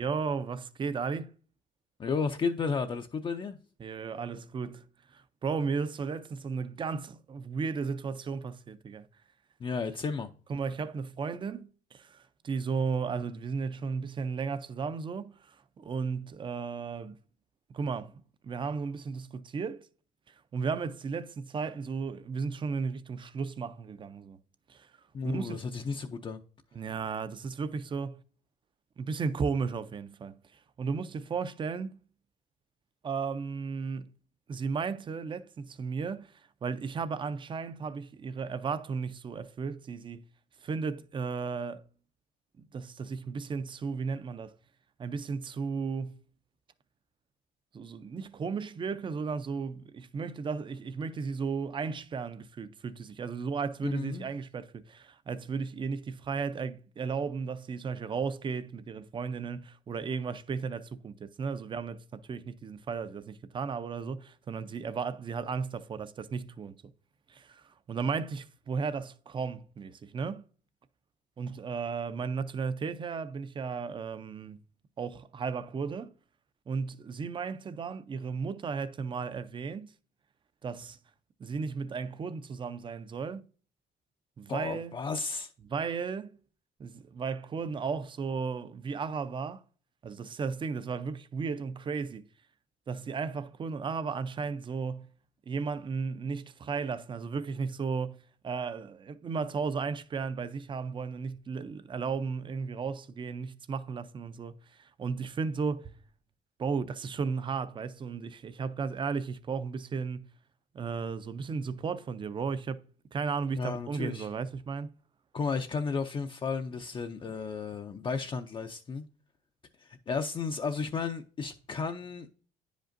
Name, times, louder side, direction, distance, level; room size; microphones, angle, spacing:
voice 1, 0.0-1.3 3.8-4.8 5.1-9.1 10.5-17.2 17.7-19.9 20.3-24.4 24.7-24.9 25.2-25.6 26.7-28.2 29.0-32.0 33.0-34.1 34.5-40.2 40.6-41.8 42.6-44.5 45.0-46.2 47.7-66.8 67.3-70.5 71.4-74.6 75.0-76.1 76.7-79.9 80.6-81.0 81.4-83.4 84.4-85.0 85.6-86.4 86.8-89.6 90.0-92.3 92.9-95.1 95.5-106.0 106.6-110.3 110.7-112.8 113.1-114.9, right 5 dB, 30° right, 0.5 m, -35 dB
voice 2, 2.0-3.6 9.6-10.3 25.1-26.4 53.8-54.3 84.5-85.5 113.6-114.3 115.3-119.0 119.8-122.3, left 5 dB, 30° left, 0.4 m, -33 dB
9.7 x 5.1 x 2.6 m
cardioid pair, 110°, 17 cm